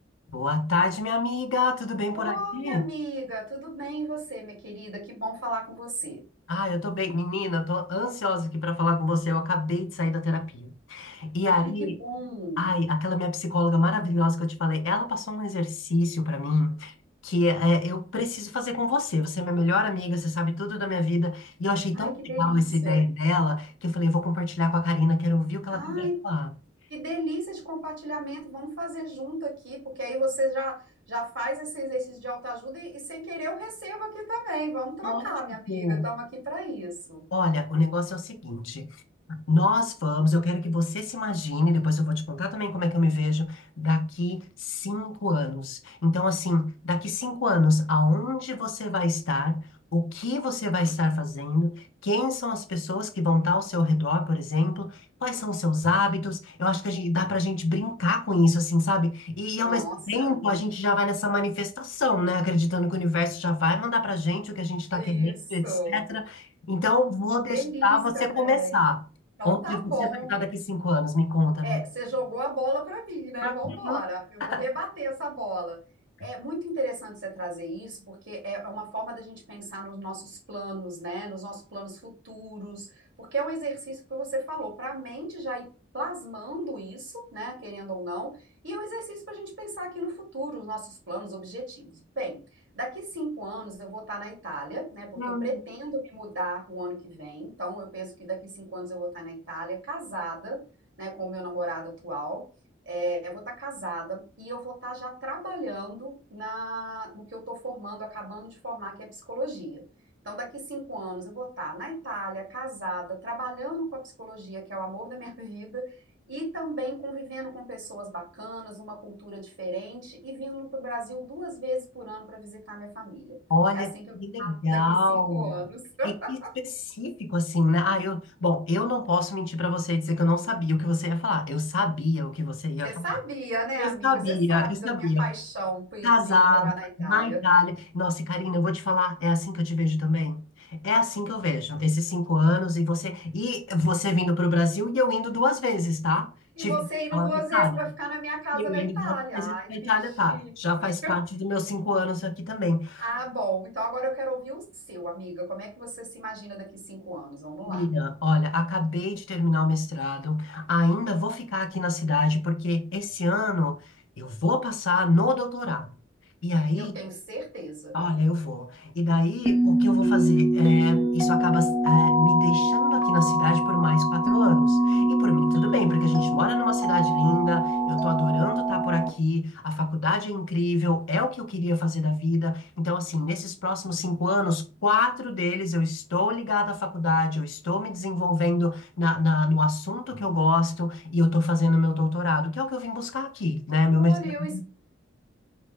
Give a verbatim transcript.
Boa tarde, minha amiga. Tudo bem por Oi, aqui? amiga, tudo bem e você, minha querida? Que bom falar com você. Ah, eu tô bem. Menina, tô ansiosa aqui pra falar com você. Eu acabei de sair da terapia. E Ai, que aí, bom. ai, aquela minha psicóloga maravilhosa que eu te falei, ela passou um exercício pra mim que é, eu preciso fazer com você. Você é minha melhor amiga, você sabe tudo da minha vida. E eu achei Ai, tão que legal essa delícia. ideia dela que eu falei, eu vou compartilhar com a Karina, quero ouvir o que ela tem pra Ai, falar. que delícia de compartilhamento. Vamos fazer junto aqui, porque aí você já já faz esse exercício de autoajuda e, e sem querer eu recebo aqui também. Vamos trocar, minha amiga. Ótimo. Estamos aqui para isso. Olha, o negócio é o seguinte. Nós vamos, eu quero que você se imagine, depois eu vou te contar também como é que eu me vejo daqui cinco anos. Então, assim, daqui cinco anos, aonde você vai estar, o que você vai estar fazendo, quem são as pessoas que vão estar ao seu redor, por exemplo, quais são os seus hábitos. Eu acho que a gente, dá pra gente brincar com isso, assim, sabe? E, ao mesmo Nossa, tempo, a gente já vai nessa manifestação, né? Acreditando que o universo já vai mandar pra gente o que a gente tá querendo, isso. etcétera. Então, vou deixar Delícia, você velho. começar. Então Onde tá você vai estar bom. daqui cinco anos? Me conta, É, amiga. você jogou a bola para mim, né? Vamos Uhum. embora. Eu vou rebater essa bola. É muito interessante você trazer isso, porque é uma forma da gente pensar nos nossos planos, né? Nos nossos planos futuros, porque é um exercício que você falou, para a mente já ir plasmando isso, né? Querendo ou não, e é um exercício para a gente pensar aqui no futuro, os nossos planos, objetivos. Bem, daqui cinco anos eu vou estar na Itália, né? Porque eu Hum. pretendo me mudar o ano que vem, então eu penso que daqui cinco anos eu vou estar na Itália, casada, né, com o meu namorado atual. É, eu vou estar casada e eu vou estar já trabalhando na, no que eu estou formando, acabando de formar, que é psicologia. Então, daqui cinco anos eu vou estar na Itália, casada, trabalhando com a psicologia, que é o amor da minha vida, e também convivendo com pessoas bacanas, uma cultura diferente, e vindo para o Brasil duas vezes por ano para visitar minha família. É Olha assim que eu vou que estar daqui cinco legal. anos. E que específico, assim, né? Ah, eu, bom, eu não posso mentir pra você e dizer que eu não sabia o que você ia falar. Eu sabia o que você ia Você falar. sabia, né, Eu amiga? Você sabia, eu sabe da minha sabia. paixão por vir morar Casado, na na Itália. Itália. Nossa, e Karina, eu vou te falar, é assim que eu te vejo também. É assim que eu vejo, esses cinco anos e você e você vindo para o Brasil e eu indo duas vezes, tá? E Tive você indo aula na duas vezes para Itália. ficar na minha E casa eu na indo duas Itália. vezes Ai, na que Itália, tá? Já chique. faz parte dos meus cinco anos aqui também. Ah, bom. Então agora eu quero ouvir o seu, amiga. Como é que você se imagina daqui cinco anos? Vamos lá. Menina, olha, acabei de terminar o mestrado, ainda vou ficar aqui na cidade porque esse ano eu vou passar no doutorado. E Eu aí tenho certeza. olha, eu vou. E daí, o que eu vou fazer? É, isso acaba, é, me deixando aqui na cidade por mais quatro anos. E por mim, tudo bem, porque a gente mora numa cidade linda, eu tô adorando estar por aqui, a faculdade é incrível, é o que eu queria fazer da vida. Então, assim, nesses próximos cinco anos, quatro deles eu estou ligada à faculdade, eu estou me desenvolvendo na, na- no assunto que eu gosto e eu tô fazendo meu doutorado, que é o que eu vim buscar aqui, né? Meu Olha, mestrado. eu,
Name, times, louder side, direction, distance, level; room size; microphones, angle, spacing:
voice 1, 0.3-2.9 6.5-11.9 12.6-16.9 17.2-22.1 22.4-25.9 26.2-26.5 35.0-35.4 35.7-36.1 37.3-38.9 39.3-69.0 69.4-71.8 73.4-74.0 74.4-74.6 95.2-95.6 123.5-123.9 124.1-125.6 126.0-126.4 127.0-133.0 133.8-135.3 136.0-146.3 146.6-146.9 147.1-147.9 148.5-153.0 157.7-163.8 164.2-165.9 166.4-167.0 167.9-194.6, left 3 dB, 80° left, 0.6 m, -25 dB
voice 2, 2.1-6.2 11.5-12.6 21.9-23.0 25.7-26.2 26.9-30.8 31.1-37.2 59.6-60.4 64.9-65.4 65.6-66.0 67.5-68.8 69.4-70.3 71.6-75.8 76.2-82.9 83.2-85.7 85.9-88.4 88.6-92.4 92.7-100.6 101.0-102.4 102.8-109.8 110.2-115.9 116.3-123.4 123.7-126.5 132.8-137.4 146.6-149.9 150.3-150.5 151.0-151.2 153.0-157.9 166.7-168.0 193.9-194.5, right 1 dB, 65° right, 1.6 m, -34 dB
sound 1, 169.4-179.1, right 1 dB, 15° right, 0.5 m, -23 dB
4.4 x 2.0 x 3.2 m
head